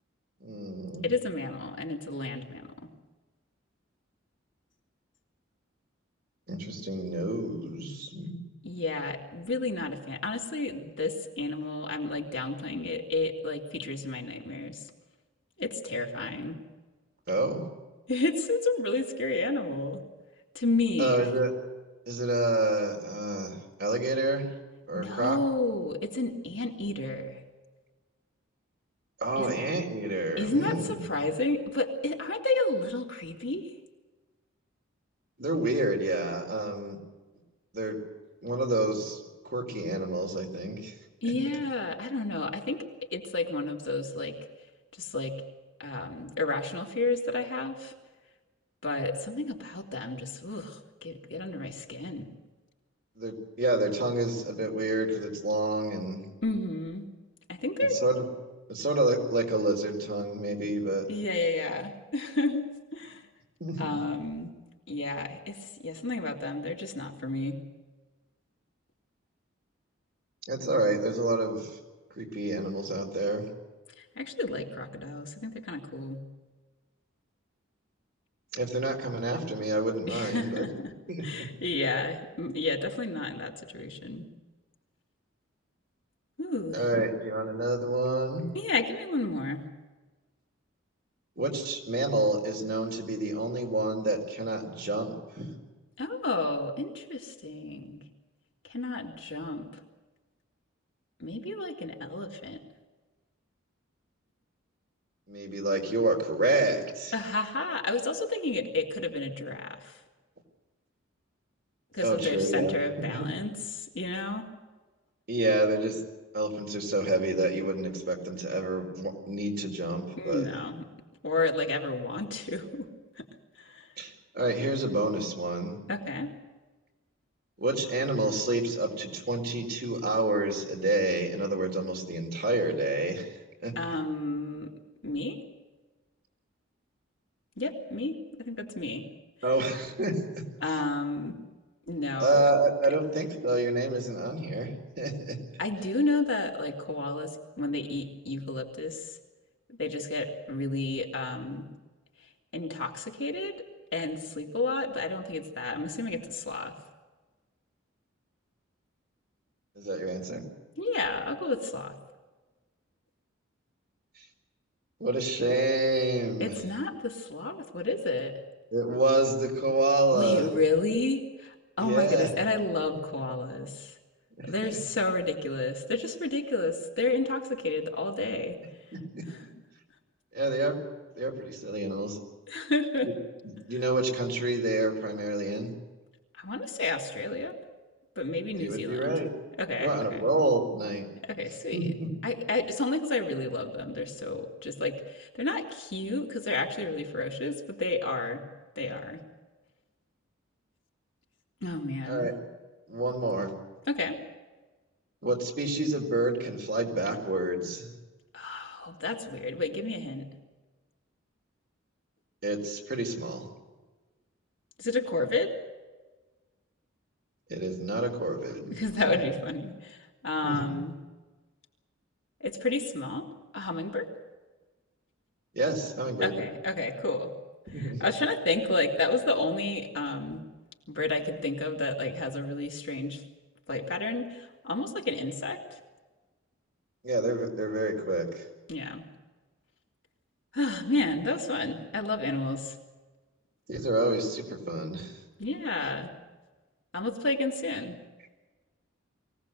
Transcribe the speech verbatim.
It is a mammal, and it's a land mammal. Interesting nose. Yeah, really not a fan. Honestly, this animal, I'm like downplaying it. It like features in my nightmares. It's terrifying. Oh. It's it's a really scary animal to Uh, is me. it is it a, uh alligator or a croc? No, it's an anteater. Oh, Is anteater. isn't that Hmm. surprising? But it, aren't they a little creepy? They're weird, yeah. Um, they're one of those quirky animals, I think. Yeah, I don't know. I think it's like one of those like just like um irrational fears that I have. But something about them just ugh, get get under my skin. They're, yeah, their tongue is a bit weird because it's long and Mm-hmm. I think it's sort they're of it's sort of like, like a lizard tongue, maybe, but yeah, yeah, yeah. Um, yeah, it's yeah, something about them. They're just not for me. it's all right. There's a lot of creepy animals out there. I actually like crocodiles. I think they're kind of cool. If they're not coming after me, I wouldn't mind, but Yeah, m- yeah, definitely not in that situation. Ooh. all right, you want another one? Yeah, give me one more. Which mammal is known to be the only one that cannot jump? Oh, interesting. Cannot jump. Maybe like an elephant. Maybe like you are correct. Ah, ha ha. I was also thinking it, it could have been a giraffe because Oh, of their true, center of yeah. balance, you know? Yeah, they're just elephants are so heavy that you wouldn't expect them to ever wa- need to jump. But No. Or like ever want to. all right, here's a bonus one. Okay. Which animal sleeps up to twenty-two hours a day? In other words, almost the entire day. Um, me? Yep, me. I think that's me. Oh, Um, no. uh, I don't think so. Your name isn't on here. I do know that like koalas, when they eat eucalyptus, they just get really um intoxicated and sleep a lot, but I don't think it's that. I'm assuming it's a sloth. Is that your answer? Yeah, I'll go with sloth. What a shame. It's not the sloth. What is it? It was the Wait, koala. really? Oh my goodness. And Yeah. I love koalas. They're so ridiculous. They're just ridiculous. They're intoxicated all day. Yeah, they are they are pretty silly animals. Do you know which country they are primarily in? I want to say Australia, but maybe New You would be Zealand. right. You're Okay, on a okay. roll tonight. Okay, sweet. I, I it's only because I really love them. They're so just like they're not cute because they're actually really ferocious, but they are. They are. Oh All man. right, one more. Okay. What species of bird can fly backwards? Oh, that's weird. Wait, give me a hint. It's pretty small. Is it a corvid? It is not a corvid. Because that would be funny. Um, it's pretty small. A hummingbird? Yes, hummingbird. Okay, okay, cool. I was trying to think like that was the only um bird I could think of that like has a really strange flight pattern, almost like an insect. Yeah, they're they're very quick. Yeah. Oh, man, that was fun. I love animals. These are always super fun. Yeah. Um, let's play again soon.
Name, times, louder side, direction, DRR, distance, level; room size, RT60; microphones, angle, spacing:
voice 1, 0.4-1.1 6.5-8.4 17.3-17.6 21.0-21.5 22.1-24.5 24.9-25.4 29.2-31.0 35.4-37.0 37.7-38.0 38.4-39.2 39.4-40.9 53.2-56.3 58.0-58.2 58.7-61.0 63.6-64.0 70.5-71.7 72.2-73.5 78.5-80.7 81.1-81.5 86.7-88.6 91.4-95.5 105.3-107.1 112.0-113.3 115.3-116.0 116.3-120.4 124.0-125.8 127.6-133.3 133.6-133.7 139.4-140.4 142.2-144.7 145.0-145.4 159.8-160.4 165.0-166.5 168.7-170.5 171.8-172.3 174.4-174.5 179.1-179.2 180.3-180.8 181.2-182.2 183.0-183.1 183.4-185.7 188.6-189.3 189.8-191.1 191.7-192.1 202.1-202.3 202.9-203.5 205.2-207.9 212.4-213.5 217.5-218.8 220.4-220.7 225.5-226.4 227.7-228.1 237.0-238.4 243.7-245.1, right 2 dB, 55° right, 1 dB, 4.7 m, -28 dB
voice 2, 1.0-2.7 8.6-14.8 15.6-16.6 18.1-20.1 20.5-21.4 24.9-27.4 29.4-29.5 30.4-33.7 41.2-42.8 43.1-44.4 44.9-45.3 45.8-47.9 48.8-52.3 56.4-57.1 57.5-58.0 61.1-62.7 62.9-63.2 63.8-64.6 64.9-67.6 74.0-76.2 80.1-80.9 81.2-84.3 86.4-87.1 88.5-89.7 96.0-98.0 98.6-99.8 101.2-102.6 107.1-110.0 111.9-114.5 120.2-120.8 121.2-122.9 123.2-123.3 123.6-123.9 125.9-126.3 133.7-134.7 135.0-135.4 137.6-139.1 140.6-141.4 141.9-142.5 142.8-142.9 145.6-149.2 149.7-151.7 152.5-153.6 153.9-156.7 160.8-162.0 166.4-168.3 170.1-173.9 174.4-178.6 179.3-179.4 182.5-183.1 186.4-187.5 188.1-189.2 189.6-190.2 191.2-191.9 192.2-198.4 198.7-199.2 201.6-202.3 203.9-204.2 208.3-210.3 214.8-215.5 218.7-221.0 222.4-223.3 223.5-224.1 226.2-227.3 227.8-230.4 230.9-233.2 233.7-235.8 238.7-239.0 240.5-242.7 245.4-246.1 246.9-248.0, left 2 dB, 70° left, 0 dB, 3.3 m, -31 dB
23.5 x 17.5 x 8.1 m, 1.2 s
head